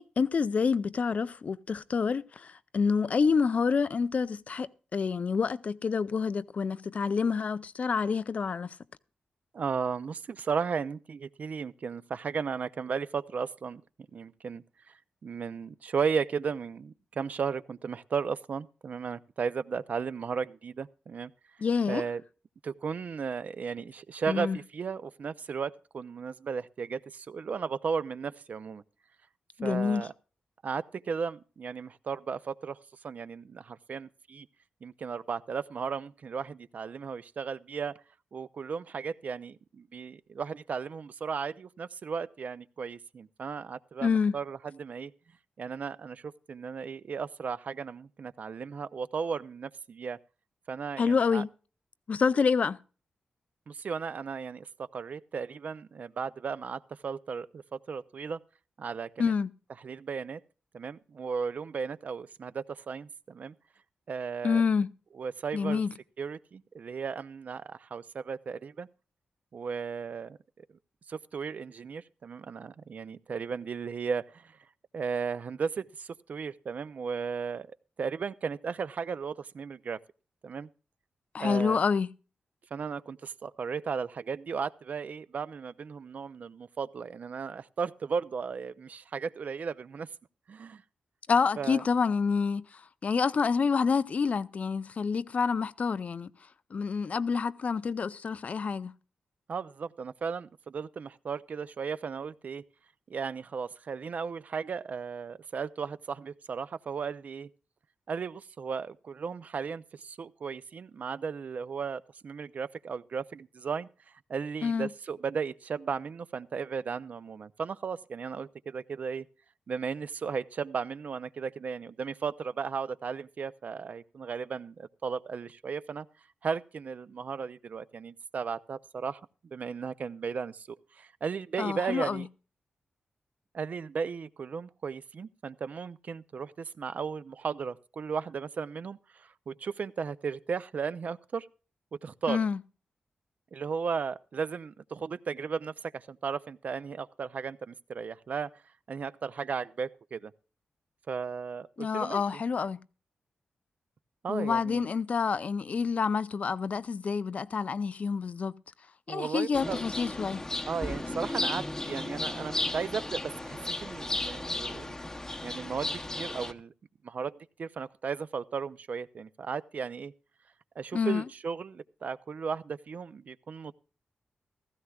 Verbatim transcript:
أنت إزاي بتعرف وبتختار إنه أي مهارة أنت تستحق يعني وقتك كده وجهدك وإنك تتعلمها وتشتغل عليها كده وعلى نفسك؟ آه، بُصّي بصراحة يعني أنتِ جيتِ لي يمكن في حاجة أنا أنا كان بقى لي فترة أصلًا يعني يمكن من شوية كده من كام شهر كنت محتار أصلًا تمام، أنا كنت عايز أبدأ أتعلم مهارة جديدة تمام، ياه! آآ تكون آه، يعني ش شغفي إمم، فيها وفي نفس الوقت تكون مناسبة لاحتياجات السوق، اللي هو أنا باطوّر من نفسي عمومًا. جميل، فقعدت كده يعني محتار بقى فترة خصوصًا يعني إن حرفيًا في يمكن أربعة آلاف مهارة ممكن الواحد يتعلمها ويشتغل بيها، وكلّهم حاجات يعني بي الواحد يتعلمهم بسرعة عادي وفي نفس الوقت يعني كويسين، فأنا قعدت بقى إمم، محتار لحد ما إيه، يعني أنا أنا شُفت إن أنا إيه، إيه أسرع حاجة أنا ممكن أتعلمها وأطوّر من نفسي بيها، فأنا حلو يعني أوي، وصلت لإيه بقى؟ بُصّي، هو أنا أنا يعني استقريت تقريبًا آآ بعد بقى ما قعدت أفلتر لفترة طويلة على كانت إمم، تحليل بيانات تمام، وعلوم بيانات أو اسمها data science تمام، آآ إمم، وcyber جميل، security اللي هي أمن حوسبة تقريبًا، وsoftware engineer تمام، أنا يعني تقريبًا دي اللي هي آآ هندسة الsoftware تمام، وتقريبًا كانت آخر حاجة اللي هو تصميم الجرافيك تمام. حلو آآ أوي، فأنا أنا كنت استقريت على الحاجات دي، وقعدت بقى إيه، باعمل ما بينهم نوع من المفاضلة، يعني أنا احترت برضه آآ مش حاجات قليلة بالمناسبة. آه ف أكيد طبعًا يعني يعني هي أصلًا الأسامي لوحدها تقيلة ت يعني تخلّيك فعلًا محتار يعني، من قبل حتى ما تبدأ وتشتغل في أي حاجة. آه بالضبط، أنا فعلًا فضلت محتار كده شوية، فأنا قُلت إيه، يعني خلاص خلّينا أول حاجة آآ سألت واحد صاحبي بصراحة، فهو قال لي إيه، قال لي: "بُص، هو كلّهم حاليًا في السوق كويسين ما عدا اللي هو تصميم الجرافيك أو الgraphic design." قال لي: "ده إمم، السوق بدأ يتشبع منّه، فأنت ابعد عنّه عمومًا." فأنا خلاص يعني أنا قُلت كده، كده إيه، بما إن السوق هيتشبع منّه وأنا كده، كده يعني قدّامي فترة بقى هاقعد أتعلّم فيها، فهيكون غالبًا الطلب قَل شوية، فأنا هاركن المهارة دي دلوقتي، يعني أنتِ استبعدتها بصراحة بما إنها كانت بعيدة عن السوق. قال لي: "الباقي آه بقى حلو أوي، يعني" قال لي: "الباقي كلّهم كويسين، فأنت ممكن تروح تسمع أول محاضرة في كل واحدة مثلًا منهم، وتشوف أنت هترتاح لأنهي أكتر وتختار." إمم، اللي هو لازم تخوض التجربة بنفسك عشان تعرف أنت أنهي أكتر حاجة أنت مستريح لها، أنهي أكتر حاجة عاجباك وكده. فقُلت له: آه، آه "ماشي." حلو أوي. آه وبعدين يعني أنت يعني إيه اللي عملته بقى، بدأت إزاي، بدأت على أنهي فيهم بالضبط؟ يعني احكِ لي والله كده بصرا التفاصيل شوية. آه، يعني بصراحة أنا قعدت يعني أنا أنا كنت عايز أبدأ بس حسيت إن ال ال يعني المواد دي كتير أو المهارات دي كتير، فأنا كنت عايز أفلترهم شوية تاني، فقعدت يعني إيه، أشوف إمم، الشغل بتاع كل واحدة فيهم بيكون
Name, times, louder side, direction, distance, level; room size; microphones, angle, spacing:
voice 1, 0.0-8.7 21.6-22.0 24.3-24.6 29.6-30.0 44.0-44.3 51.0-51.5 52.1-52.8 59.2-59.5 64.4-64.9 65.5-65.9 81.3-82.1 91.3-92.6 93.0-96.3 96.7-98.9 114.6-114.9 131.6-132.2 142.3-142.6 151.8-152.8 154.3-158.5 159.1-160.4 170.9-171.2, left 5 dB, 50° left, 0.4 m, -28 dB
voice 2, 9.5-13.8 14.1-21.3 21.9-22.2 22.6-28.8 29.6-30.1 30.6-32.8 33.0-34.5 34.8-37.9 38.3-45.1 45.6-50.2 50.7-51.4 53.7-58.4 58.8-59.3 59.8-60.4 60.7-63.5 64.1-64.6 65.1-65.8 66.2-68.9 69.5-70.4 71.1-74.6 74.9-77.7 78.0-80.0 80.4-80.7 81.4-81.8 82.7-90.1 90.5-90.8 91.6-91.8 99.5-102.6 103.1-107.5 108.1-113.9 114.3-119.3 119.7-126.1 126.4-132.3 133.5-141.5 142.0-142.4 143.5-148.5 148.9-150.3 151.1-152.4 154.2-154.9 159.1-159.8 160.7-164.9 165.3-166.7 167.0-170.1 170.8-173.7, right 6 dB, 55° right, 0.4 m, -35 dB
sound 1, 159.5-166.5, left 2 dB, 15° left, 0.7 m, -34 dB
16.0 x 14.5 x 2.3 m
wide cardioid pair, 100°, 3 cm